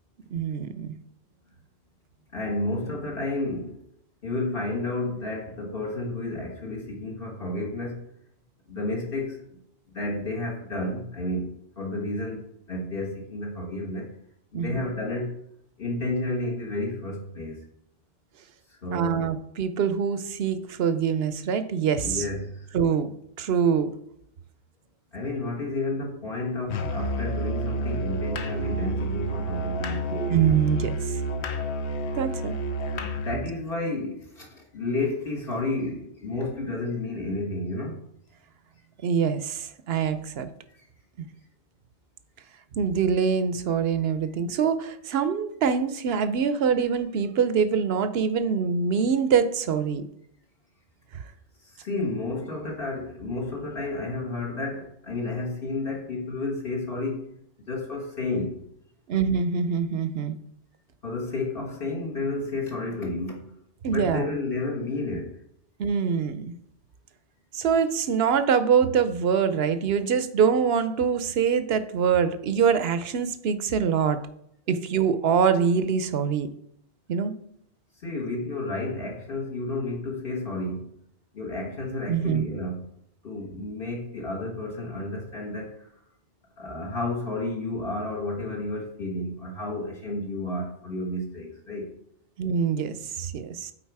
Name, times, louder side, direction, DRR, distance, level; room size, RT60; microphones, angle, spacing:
voice 1, 0.3-0.9 14.5-14.8 18.9-22.3 22.7-23.9 30.1-30.9 32.1-32.5 39.0-40.5 41.2-41.3 42.7-50.0 59.1-60.4 63.8-64.3 65.8-66.5 67.5-74.2 74.7-76.5 77.1-77.3 82.1-82.5 92.4-93.7, right 7 dB, 65° right, 12 dB, 0.8 m, -24 dB
voice 2, 2.3-3.8 4.2-8.0 8.7-9.6 9.9-14.1 14.5-15.3 15.8-17.6 18.7-19.3 22.0-22.7 25.1-30.0 33.0-38.0 40.7-40.9 51.6-57.3 57.7-58.6 61.0-63.4 63.9-65.4 78.0-80.9 81.3-82.8 83.2-85.9 86.6-91.9, left 2 dB, 55° left, -2 dB, 1.5 m, -31 dB
Musical instrument, 26.7-33.4, right 1 dB, 75° left, 1.0 m, -29 dB
8.7 x 3.9 x 4.6 m, 0.73 s
omnidirectional pair, 1.2 m